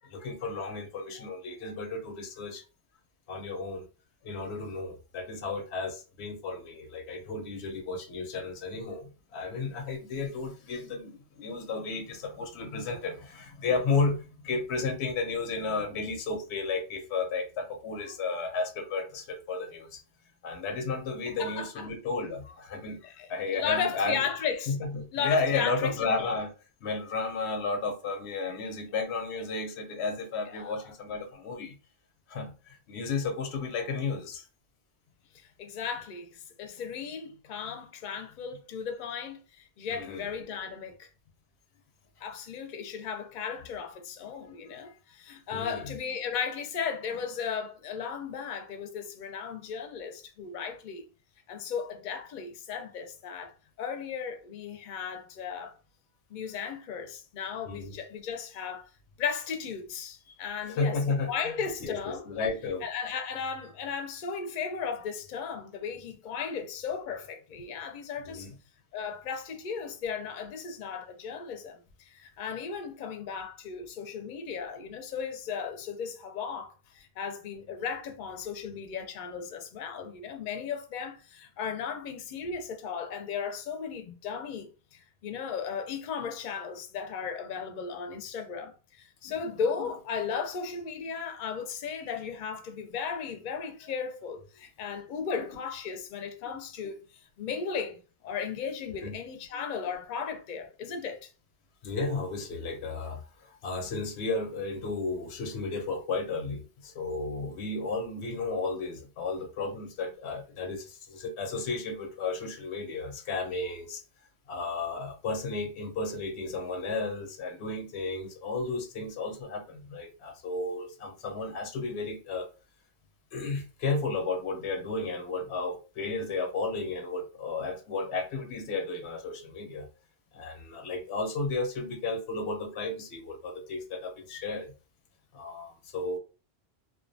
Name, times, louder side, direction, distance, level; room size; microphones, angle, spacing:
voice 1, 0.0-2.6 3.3-3.8 4.2-14.2 14.4-20.0 20.4-23.0 23.3-24.2 24.7-26.5 26.8-31.8 32.3-34.5 39.9-40.2 45.5-45.9 57.7-58.0 60.3-60.4 60.7-61.3 61.8-62.8 68.3-68.6 89.2-89.3 99.0-99.2 101.8-114.0 114.5-122.5 123.3-129.9 130.3-134.7 135.3-136.2, left 3 dB, 90° left, 0.9 m, -33 dB
voice 2, 21.3-21.7 23.0-24.8 25.1-26.4 28.5-28.6 30.5-30.8 35.3-41.1 42.2-51.1 51.5-53.5 53.8-55.7 56.3-58.9 59.2-61.0 61.3-62.2 62.8-68.5 68.9-97.0 97.4-101.3, left 6 dB, 55° left, 0.6 m, -36 dB
2.4 x 2.2 x 2.5 m
omnidirectional pair, 1.1 m